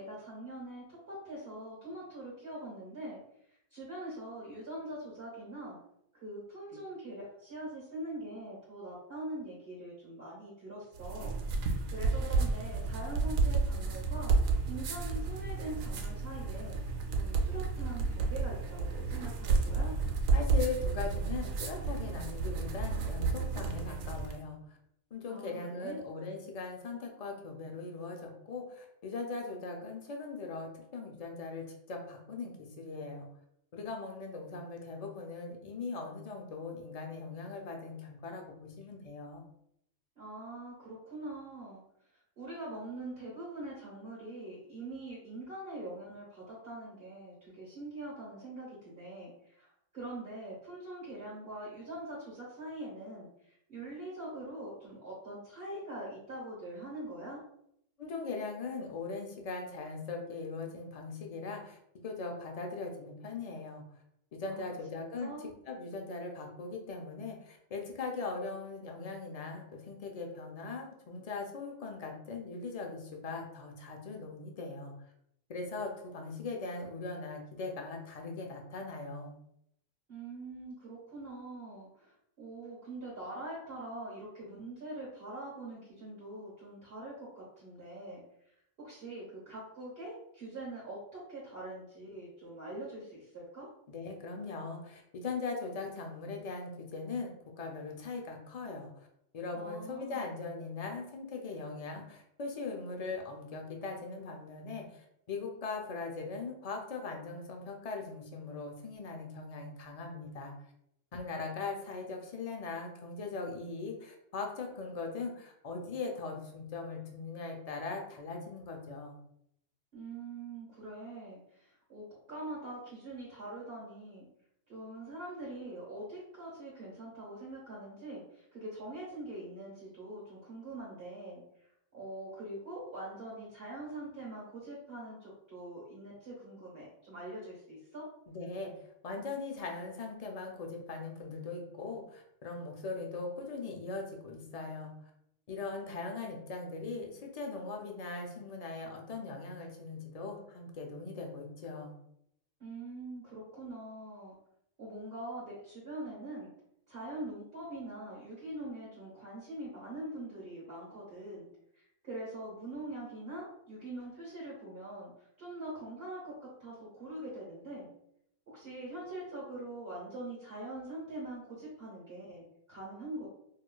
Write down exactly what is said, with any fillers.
내가 작년에 텃밭에서 토마토를 키워봤는데 주변에서 유전자 조작이나 그 품종 개량 씨앗을 쓰는 게 더 낫다는 얘기를 좀 많이 들었어. 그래서 그런데 자연산소의 작물과 인간이 소멸된 작물 사이에 좀 뚜렷한 경계가 있다고 생각하는 거야? 사실 두 가지는 뚜렷하게 나누기보단 연속성에 가까워요. 품종 아, 그래? 개량은 오랜 시간 선택과 교배로 이루어졌고, 유전자 조작은 최근 들어 특정 유전자를 직접 바꾸는 기술이에요. 우리가 먹는 농산물 대부분은 이미 어느 정도 인간의 영향을 받은 결과라고 보시면 돼요. 아, 그렇구나. 우리가 먹는 대부분의 작물이 이미 인간의 영향을 받았다는 게 되게 신기하다는 생각이 드네. 그런데 품종 개량과 유전자 조작 사이에는 윤리적으로 좀 어떤 차이가 있다고들 하는 거야? 품종 개량은 오랜 시간 자연스럽게 이루어진 방식이라 비교적 받아들여지는 편이에요. 유전자 아, 조작은 진짜? 직접 유전자를 바꾸기 때문에 예측하기 어려운 영향이나 또 생태계 변화, 종자 소유권 같은 윤리적 이슈가 더 자주 논의돼요. 그래서 두 방식에 대한 우려나 기대가 다르게 나타나요. 음, 그렇구나. 오, 근데 나라에 따라 이렇게 문제를 바라보는 기준도 좀 다를 것 같은데, 혹시 그 각국의 규제는 어떻게 다른지 좀 알려줄 수 있을까? 네, 그럼요. 유전자 조작 작물에 대한 규제는 국가별로 차이가 커요. 유럽은 소비자 아, 안전이나 생태계 영향, 표시 의무를 엄격히 따지는 반면에 미국과 브라질은 과학적 안정성 평가를 중심으로 승인하는 경향이 강합니다. 각 나라가 사회적 신뢰나 경제적 이익, 과학적 근거 등 어디에 더 중점을 두느냐에 따라 달라지는 거죠. 음, 그래. 어, 국가마다 기준이 다르다니 좀 사람들이 어디까지 괜찮다고 생각하는지 그게 정해진 게 있는지도 좀 궁금한데, 어, 그리고 완전히 자연 상태만 고집하는 쪽도 있는지 궁금해. 좀 알려줄 수 있어? 네, 완전히 자연 상태만 고집하는 분들도 있고, 그런 목소리도 꾸준히 이어지고 있어요. 이런 다양한 입장들이 실제 농업이나 식문화에 어떤 영향을 주는지도 함께 논의되고 있죠. 음, 그렇구나. 어, 뭔가 내 주변에는 자연 농법이나 유기농에 좀 관심이 많은 분들이 많거든. 그래서 무농약이나 유기농 표시를 보면 좀 더 건강할 것 같아서 고르게 되는데, 혹시 현실적으로 완전히 자연 상태만 고집하는 게 가능한 거야?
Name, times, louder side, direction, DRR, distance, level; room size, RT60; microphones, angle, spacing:
voice 1, 0.0-3.2 3.7-5.8 6.1-19.9 25.3-26.0 40.2-41.8 42.4-57.4 64.5-64.7 65.2-65.5 80.1-88.2 88.8-93.7 99.5-100.3 119.9-124.2 124.7-131.4 131.9-138.1 152.6-154.4 154.8-156.5 156.9-161.4 161.7-167.9 168.5-172.4 172.7-173.3, right 1 dB, 50° right, -6 dB, 1.3 m, -43 dB
sound 1, 10.9-24.4, right 3 dB, 90° right, 1.0 m, -31 dB
voice 2, 20.3-24.6 25.1-33.3 33.7-39.4 58.0-61.8 62.0-63.8 64.3-65.3 65.7-74.9 75.5-79.4 93.9-98.9 99.3-110.5 111.1-119.1 138.3-138.7 139.0-144.9 145.5-151.9, left 4 dB, 55° left, 2 dB, 0.4 m, -40 dB
4.7 x 2.4 x 2.2 m, 0.73 s
omnidirectional pair, 1.4 m